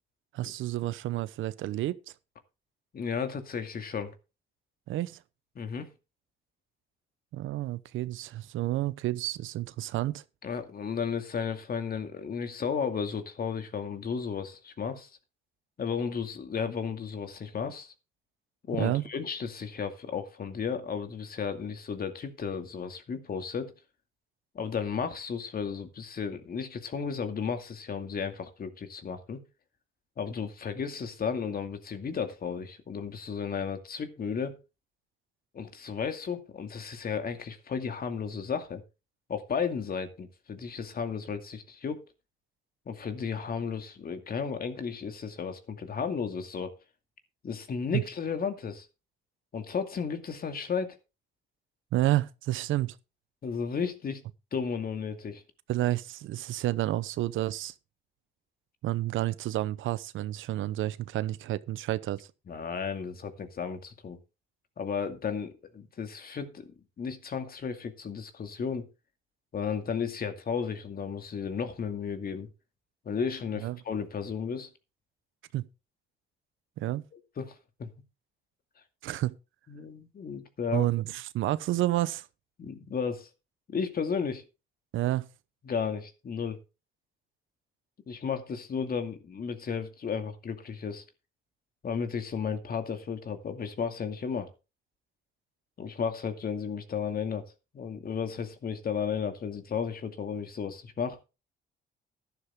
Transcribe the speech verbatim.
Hast du sowas schon mal vielleicht erlebt? Ja, tatsächlich schon. Echt? Mhm. Ah, okay, das, so, okay, das ist interessant. Ja, und dann ist seine Freundin nicht sauer, aber so traurig, warum du sowas nicht machst. Ja, warum du, ja, warum du sowas nicht machst. Und Ja, wünscht es sich ja auch von dir, aber du bist ja nicht so der Typ, der sowas repostet. Aber dann machst du es, weil du so ein bisschen nicht gezwungen bist, aber du machst es ja, um sie einfach glücklich zu machen. Aber du vergisst es dann und dann wird sie wieder traurig. Und dann bist du so in einer Zwickmühle. Und so weißt du, und das ist ja eigentlich voll die harmlose Sache. Auf beiden Seiten. Für dich ist harmlos, weil es dich nicht juckt. Und für die harmlos, äh, keine Ahnung, eigentlich ist es ja was komplett harmloses so. Das ist nichts Relevantes. Und trotzdem gibt es dann Streit. ja, das stimmt. Also richtig dumm und unnötig. Vielleicht ist es ja dann auch so, dass man gar nicht zusammenpasst, wenn es schon an solchen Kleinigkeiten scheitert. Nein, das hat nichts damit zu tun. Aber dann, das führt nicht zwangsläufig zur Diskussion, sondern dann ist sie ja traurig und dann musst du dir noch mehr Mühe geben, weil du eh schon eine Ja. faule Person bist. Ja. Ja, Und magst du sowas? was? Ich persönlich Ja, gar nicht, null. Ich mache das nur, damit sie halt so einfach glücklich ist, damit ich so meinen Part erfüllt habe. Aber ich mache es ja nicht immer. Ich mache es halt, wenn sie mich daran erinnert. Und was heißt mich daran erinnert, wenn sie traurig wird, warum ich sowas nicht mache?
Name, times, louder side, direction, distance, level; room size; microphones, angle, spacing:
voice 1, 0.3-2.0 4.9-5.2 7.3-10.2 18.7-19.0 47.9-48.0 51.9-53.0 55.7-57.7 58.8-62.3 73.6-73.8 75.5-75.7 76.8-77.0 79.0-79.4 80.7-82.3 84.9-85.3, right 15 dB, 85° right, 0.8 m, -30 dB
voice 2, 2.9-4.2 5.6-5.9 10.4-15.1 15.8-17.9 18.7-23.7 24.5-29.4 30.2-34.6 35.5-38.8 39.3-42.0 42.9-46.7 47.4-48.9 49.5-51.0 53.4-54.2 54.5-55.4 62.5-64.2 64.8-68.9 69.5-72.5 73.0-74.7 77.4-77.9 79.7-80.9 82.6-83.3 83.7-84.4 85.6-86.6 88.1-91.0 91.8-94.5 95.8-97.4 97.7-101.2, left 6 dB, 50° left, 2.3 m, -34 dB
12.0 x 11.5 x 3.7 m
cardioid pair, 90°, 20 cm